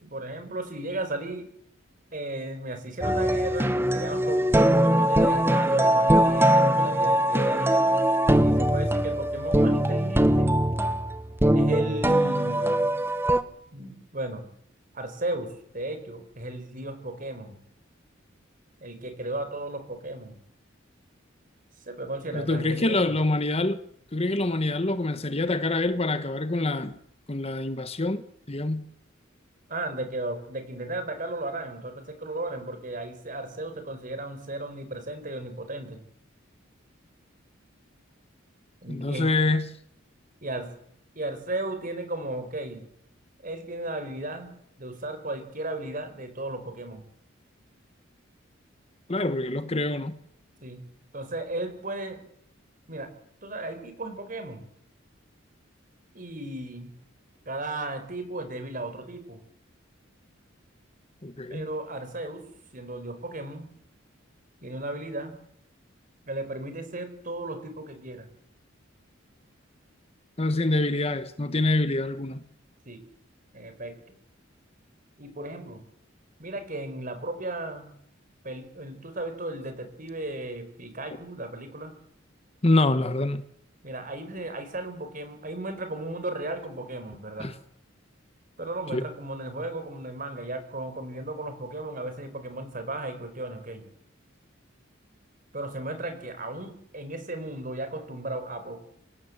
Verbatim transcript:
Por ejemplo, si llega a salir, eh, mira, si hiciera una guerra, serían los productos. Y se puede decir que el Pokémon más inteligente es el. Bueno, Arceus, de hecho, es el dios Pokémon, el que creó a todos los Pokémon. Se puede considerar. ¿Tú crees que la, la humanidad, tú crees que la humanidad lo comenzaría a atacar a él para acabar con la, con la invasión, digamos? Ah, de que, de que intenten atacarlo lo harán, entonces pensé que lo logren, porque ahí Arceus se considera un ser omnipresente y omnipotente. Entonces... Y, Ar, y Arceus tiene como, ok, él tiene la habilidad de usar cualquier habilidad de todos los Pokémon. Claro, porque los creó, ¿no? Sí, entonces él puede, mira, tú sabes, hay tipos de Pokémon, y cada tipo es débil a otro tipo. Okay. Pero Arceus, siendo el dios Pokémon, tiene una habilidad que le permite ser todos los tipos que quiera. No, sin debilidades, no tiene debilidad alguna. Sí, en efecto. Y por ejemplo, mira que en la propia, ¿tú sabes todo el detective Pikachu, la película? No, la verdad no. Mira, ahí, ahí sale un Pokémon, ahí muestra como un mundo real con Pokémon, ¿verdad? Pero lo muestra sí. Como en el juego, como en el manga, ya conviviendo con los Pokémon, a veces hay Pokémon salvajes y cuestiones, ok. Pero se muestra que aún en ese mundo ya acostumbrado a,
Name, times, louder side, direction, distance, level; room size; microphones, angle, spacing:
voice 1, 0.0-1.5 2.1-7.9 8.4-10.6 11.5-12.9 13.7-14.5 14.9-17.6 18.8-20.4 21.9-23.2 29.7-36.0 38.8-39.4 40.4-40.7 41.1-42.9 43.4-47.0 50.6-50.8 51.1-52.2 52.9-53.1 53.4-54.7 56.1-56.9 57.5-59.4 61.5-62.4 62.7-63.7 64.6-65.3 66.3-68.3 72.9-73.0 73.5-74.0 75.2-75.8 76.4-77.9 78.4-81.9 83.8-87.5 88.6-93.9 95.5-98.8, right 2 dB, 40° right, 4.7 m, -35 dB
sound 1, 3.0-13.4, right 1 dB, 10° right, 1.1 m, -22 dB
voice 2, 22.3-23.8 24.1-27.0 27.3-28.8 38.9-39.7 49.1-50.2 61.2-61.7 70.4-72.4 82.6-83.4 87.4-87.5 88.9-89.0, left 2 dB, 30° left, 1.1 m, -26 dB
27.0 x 17.5 x 7.9 m
head